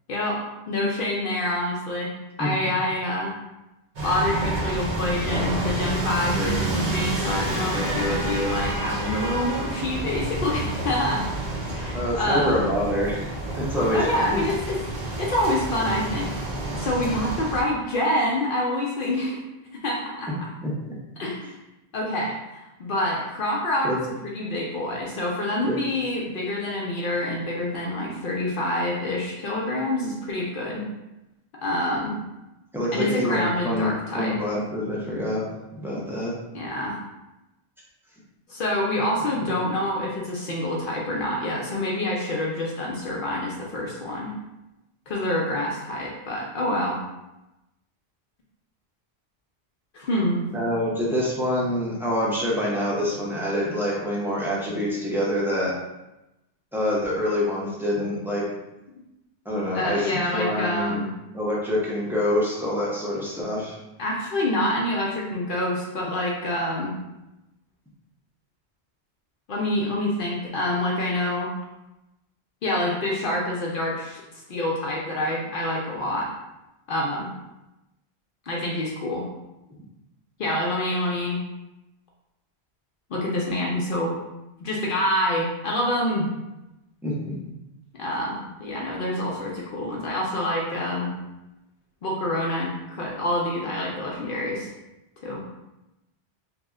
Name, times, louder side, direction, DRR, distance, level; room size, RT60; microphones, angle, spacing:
voice 1, 0.1-2.1 2.4-3.4 4.0-11.2 11.6-12.7 13.9-16.3 16.8-19.4 19.7-20.3 21.2-21.6 21.9-30.9 31.6-32.2 32.9-34.3 36.5-37.0 38.5-44.3 45.1-47.0 49.9-50.5 59.7-61.1 64.0-66.9 69.5-71.5 72.6-74.2 74.5-76.3 76.9-77.3 78.5-79.2 80.4-81.4 83.1-84.2 84.6-86.3 88.0-91.1 92.0-94.7 95.2-95.4, left 1 dB, 60° left, -3 dB, 0.7 m, -27 dB
sound 1, 4.0-17.6, right 2 dB, 45° right, 0.7 m, -29 dB
voice 2, 11.9-14.4 20.6-20.7 23.8-24.0 25.6-25.8 32.7-35.4 35.7-36.3 50.5-55.7 56.7-58.4 59.4-61.0 61.3-63.8 87.0-87.3 88.2-88.3, left 1 dB, 5° right, -6 dB, 0.5 m, -26 dB
2.9 x 2.0 x 3.6 m, 0.96 s
omnidirectional pair, 1.1 m